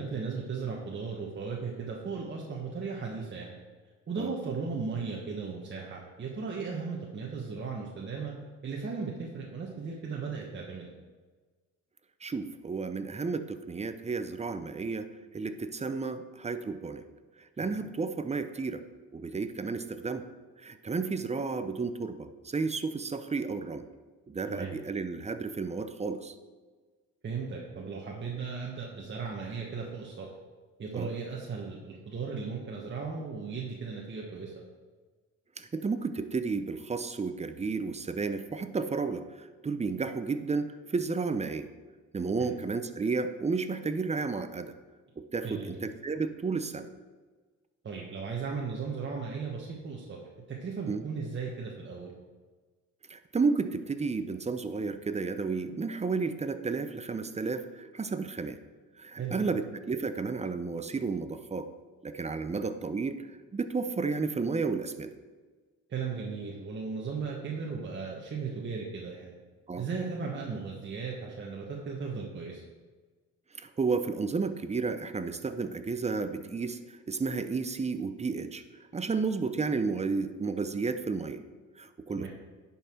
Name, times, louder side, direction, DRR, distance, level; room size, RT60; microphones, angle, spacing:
voice 1, 0.0-3.6 4.1-8.3 8.6-10.9 17.6-17.7 24.5-24.8 27.2-30.3 30.8-34.5 42.4-42.5 45.4-45.7 47.8-50.2 50.5-52.1 59.2-59.6 65.9-69.3 69.8-72.6 82.1-82.3, right 5 dB, 40° right, -2 dB, 1.3 m, -36 dB
voice 2, 12.2-17.0 17.6-18.8 19.1-20.2 20.6-23.8 24.3-26.3 30.9-31.1 35.6-41.7 42.1-44.7 45.2-46.9 50.9-51.0 53.1-58.6 59.0-61.7 62.0-63.3 63.5-65.1 69.7-69.9 73.6-78.6 78.9-81.4 81.8-82.3, right 4 dB, 20° right, 10 dB, 0.6 m, -32 dB
10.0 x 5.7 x 4.5 m, 1.4 s
cardioid pair, 90°, 30 cm